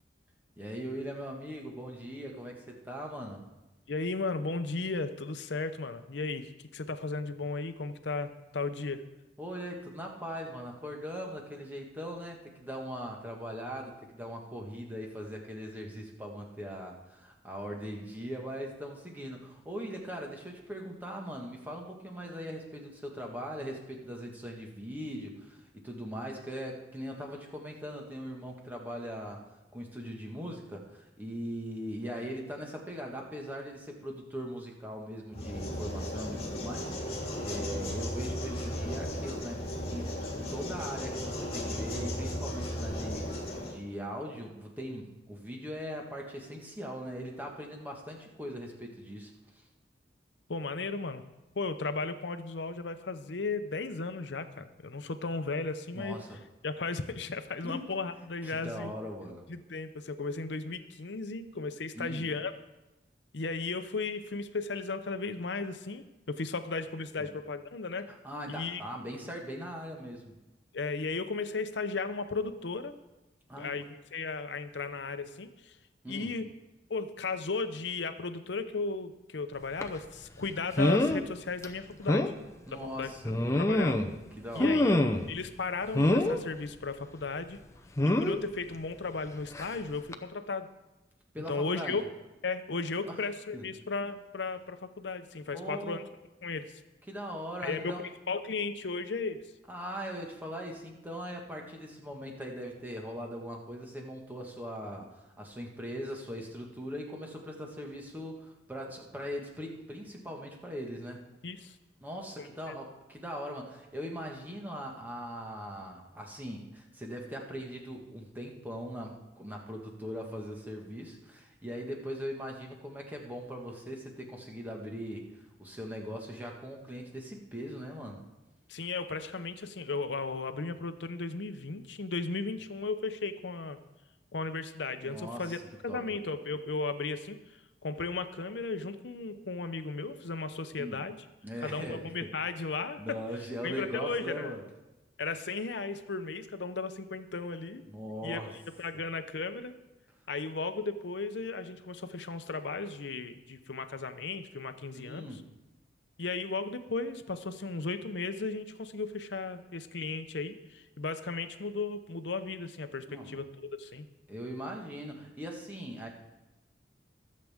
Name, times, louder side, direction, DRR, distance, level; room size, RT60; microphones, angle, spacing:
voice 1, 0.6-3.4 9.4-29.4 29.7-40.2 40.5-43.3 43.6-49.6 55.9-56.4 57.6-57.8 58.4-59.4 61.9-62.2 67.2-67.3 68.1-70.3 73.5-73.8 76.0-76.4 82.7-83.3 84.3-85.0 91.3-92.0 93.1-93.2 93.5-93.6 95.5-96.0 97.1-98.0 99.7-111.2 112.0-125.3 125.6-128.2 135.0-135.6 135.9-136.0 140.8-141.0 141.4-142.1 143.0-144.6 147.9-148.5 155.0-155.4 163.1-163.4 164.3-166.1, equal, 10° right, 0 dB, 1.6 m, -40 dB
voice 2, 3.9-9.0 50.5-51.2 51.6-56.2 56.6-58.9 59.5-62.5 63.3-68.1 68.5-68.8 70.7-73.0 73.6-75.8 76.1-76.5 76.9-82.3 82.7-83.1 83.5-84.0 84.5-84.9 85.3-87.6 88.0-90.7 91.5-92.0 92.4-96.1 96.4-96.7 97.6-98.0 98.3-99.5 111.4-111.8 112.4-112.8 128.7-133.8 134.3-137.4 137.8-141.2 141.6-143.2 143.6-144.6 145.2-147.9 148.2-148.5 148.8-149.8 150.3-155.3 156.2-164.1, left 4 dB, 75° left, 10 dB, 0.7 m, -35 dB
sound 1, 35.3-43.8, left 1 dB, 35° left, 2.4 m, -35 dB
sound 2, 79.8-80.0 80.8-81.2 81.6-81.7 82.1-82.3 83.2-84.2 84.6-85.3 85.9-86.4 88.0-88.4 89.5-89.7 90.1-90.2, left 1 dB, 15° left, 0.7 m, -25 dB
22.5 x 7.5 x 3.6 m, 1.0 s
head